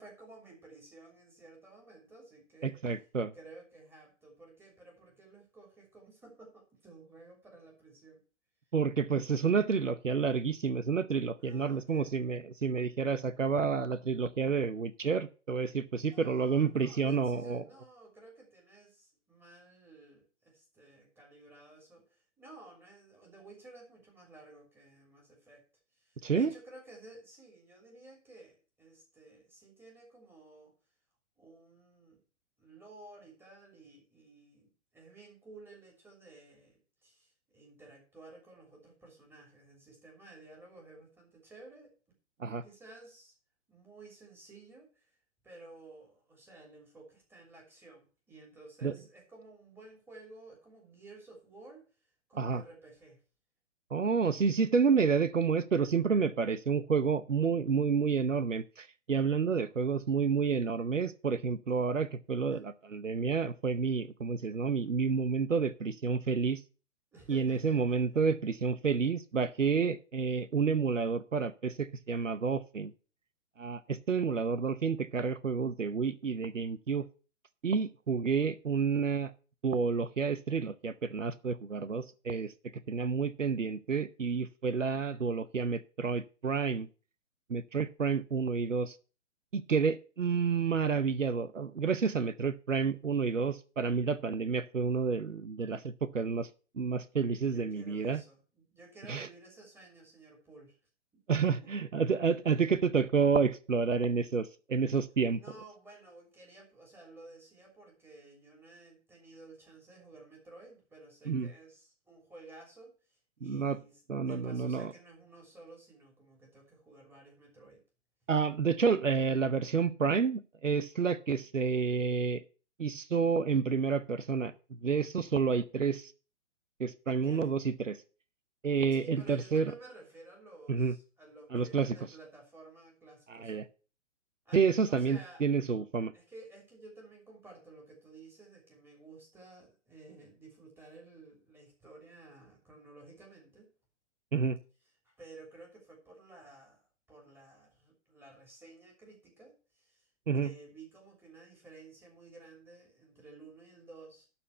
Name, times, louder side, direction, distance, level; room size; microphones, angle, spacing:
voice 1, 0.0-2.8 3.3-8.2 11.4-12.1 16.0-25.6 26.0-30.7 31.4-32.2 32.6-41.9 42.6-43.3 43.7-45.2 45.4-51.8 52.3-53.2 62.5-62.6 67.1-68.0 97.4-100.8 101.1-101.7 102.0-102.7 105.2-117.8 121.4-121.5 127.0-127.6 128.9-133.7 134.4-135.5 136.1-143.7 145.0-150.1 150.4-154.3, right 2 dB, 5° right, 3.0 m, -54 dB
voice 2, 2.6-3.3 8.7-17.6 26.2-26.5 42.4-42.6 48.8-48.9 52.4-52.6 53.9-62.6 62.9-66.6 67.3-72.9 73.6-77.1 77.6-79.3 79.6-82.5 82.9-86.9 87.5-89.0 89.5-96.5 96.8-98.2 99.1-99.3 101.3-105.4 111.3-111.5 113.4-113.8 114.1-114.9 118.3-122.4 122.8-124.5 124.8-126.1 126.8-128.0 128.6-129.7 130.7-130.9 131.5-131.9 133.3-133.6 134.5-136.1 144.3-144.6 150.3-150.5, right 5 dB, 85° right, 0.8 m, -29 dB
12.0 x 4.4 x 6.8 m
figure-of-eight pair, 125°, 37 cm